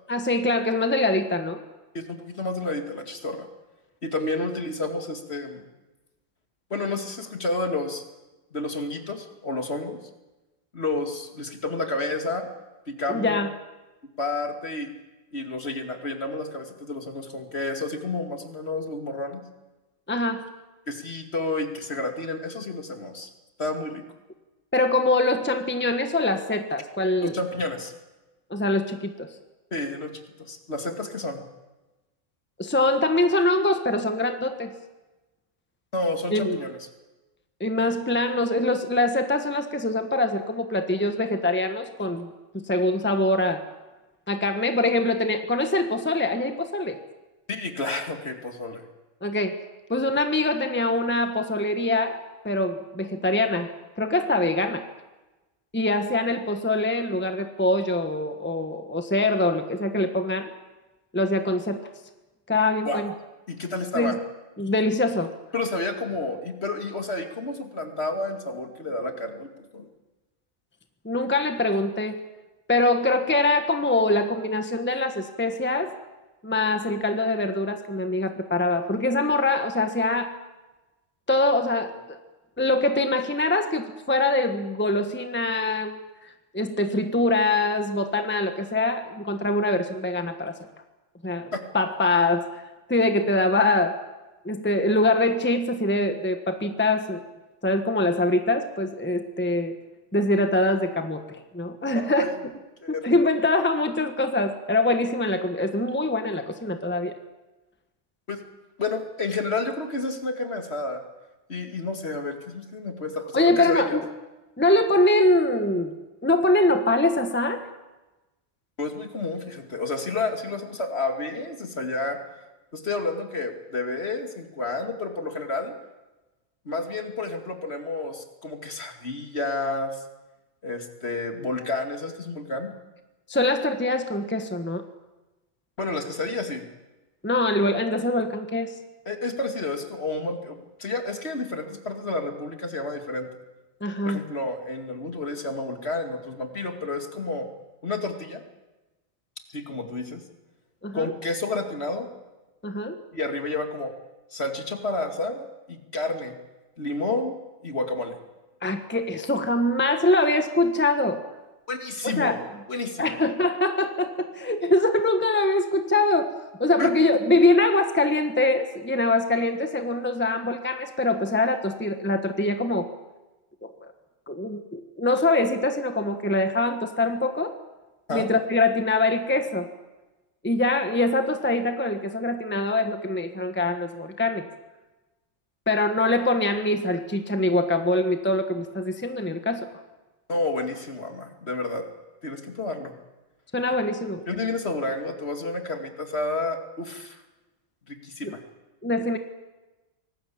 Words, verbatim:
Ah, sí, claro, que es más delgadita, ¿no? Y es un poquito más delgadita la chistorra. Y también utilizamos este... Bueno, no sé si has escuchado de los, de los honguitos o los hongos. Los, les quitamos la cabeza, picamos ya parte y, y los rellena, rellenamos las cabecitas de los hongos con queso, así como más o menos los morrones. Ajá. Quesito y que se gratinen, eso sí lo hacemos. Está muy rico. Pero como los champiñones o las setas, ¿cuál? Los champiñones. O sea, los chiquitos. Sí, los chiquitos. ¿Las setas qué son? Son, también son hongos, pero son grandotes. No, son y, champiñones. Y más planos. Los, las setas son las que se usan para hacer como platillos vegetarianos con, según sabor a, a carne. Por ejemplo, tenía, ¿conoces el pozole? ¿Allá hay pozole? Sí, claro que hay pozole. Ok, pues un amigo tenía una pozolería, pero vegetariana. Creo que hasta vegana. Y hacían el pozole en lugar de pollo o, o, o cerdo, o lo que sea que le pongan, lo hacía con setas. Cada bien wow. bueno. ¿Y qué tal estaba? Sí, delicioso. Pero sabía como, y, pero, y, o sea, ¿y cómo suplantaba el sabor que le da la carne al pozole? Nunca le pregunté, pero creo que era como la combinación de las especias más el caldo de verduras que mi amiga preparaba. Porque esa morra, o sea, hacía todo, o sea, lo que te imaginaras que fuera de golosina, este, frituras, botana, lo que sea, encontraba una versión vegana para hacerlo. O sea, papas, sí, de que te daba, este, en lugar de chips, así de, de papitas, ¿sabes? Como las Sabritas, pues, este, deshidratadas de camote, ¿no? Inventaba muchas cosas. Era buenísima en la cocina, es muy buena en la cocina todavía. Pues, bueno, en general yo creo que esa es una carne asada. Y, y no sé, a ver, ¿qué usted me puede estar pasando? Oye, pero no, ¿no le ponen, no ponen nopales a asar? Pues es muy común, fíjate. O sea, sí lo, sí lo hacemos a, a veces allá. No estoy hablando que de vez en cuando, pero por lo general, más bien, por ejemplo, ponemos como quesadillas, este, volcanes. ¿Sabes qué es un volcán? Son las tortillas con queso, ¿no? Bueno, las quesadillas sí. No, el, entonces el volcán, ¿qué es? Es parecido, es como, es que en diferentes partes de la república se llama diferente. Ajá. Por ejemplo, en algunos lugares se llama volcán, en otros vampiro, pero es como una tortilla, sí, como tú dices, ajá, con queso gratinado, ajá, y arriba lleva como salchicha para asar y carne, limón y guacamole. Ah, que eso jamás lo había escuchado. Buenísimo, o sea, buenísimo. Eso nunca lo había escuchado. O sea, porque yo viví en Aguascalientes, y en Aguascalientes según nos daban volcanes, pero pues era la, tosti- la tortilla como, no suavecita, sino como que la dejaban tostar un poco, ah, mientras que gratinaba el queso. Y ya, y esa tostadita con el queso gratinado es lo que me dijeron que eran los volcanes. Pero no le ponían ni salchicha, ni guacamole, ni todo lo que me estás diciendo, ni el caso. No, buenísimo, mamá, de verdad, tienes que probarlo. Suena buenísimo. Si te vienes a Durango, te vas a hacer una carnita asada, uff, riquísima. Definitivamente.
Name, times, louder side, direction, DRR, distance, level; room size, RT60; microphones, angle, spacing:
voice 1, 0.1-1.6 13.1-13.5 20.1-20.4 24.7-27.4 28.5-29.3 32.6-34.7 36.3-36.6 37.6-43.6 44.3-47.0 49.2-49.6 49.9-53.7 54.0-54.8 55.7-60.5 61.1-61.8 62.5-63.1 63.9-64.2 64.6-65.3 71.0-72.2 72.7-75.9 76.4-80.3 81.3-82.2 82.6-86.0 86.5-90.5 91.2-92.6 92.9-94.0 94.4-97.2 97.6-99.7 100.1-101.2 101.5-102.3 102.9-107.1 113.3-114.0 114.6-115.9 116.2-117.7 133.3-134.8 137.2-138.7 143.8-144.2 150.8-151.1 152.6-153.0 158.6-161.2 162.0-162.4 163.0-166.3 166.6-172.9 173.6-173.7 174.3-177.5 178.1-179.7 180.4-184.5 185.7-189.7 193.5-194.2 198.2-198.4 198.8-199.2, left 2 dB, 10° left, 7 dB, 1.4 m, -23 dB
voice 2, 1.9-3.5 4.0-5.6 6.7-8.0 8.5-10.0 10.7-12.5 12.9-13.4 14.2-14.9 15.3-19.4 20.9-23.3 23.6-24.0 27.2-27.9 29.7-31.4 35.9-36.8 47.5-48.8 62.9-63.0 63.5-64.2 65.5-69.9 91.5-91.6 101.9-102.4 102.8-103.1 108.3-108.4 108.8-111.0 111.5-114.0 118.8-122.2 122.7-125.7 126.7-130.0 130.6-132.7 135.8-136.7 139.1-143.3 144.0-147.5 147.8-148.4 149.5-150.2 150.9-152.1 153.1-153.9 154.3-156.4 156.8-157.4 157.6-158.2 161.7-162.4 162.7-163.2 166.8-166.9 178.1-178.3 190.3-191.9 192.2-192.9 194.3-197.2 197.9-198.4, left 2 dB, 50° left, 5 dB, 2.6 m, -30 dB
24.5 x 19.0 x 8.6 m, 1.1 s
omnidirectional pair, 1.4 m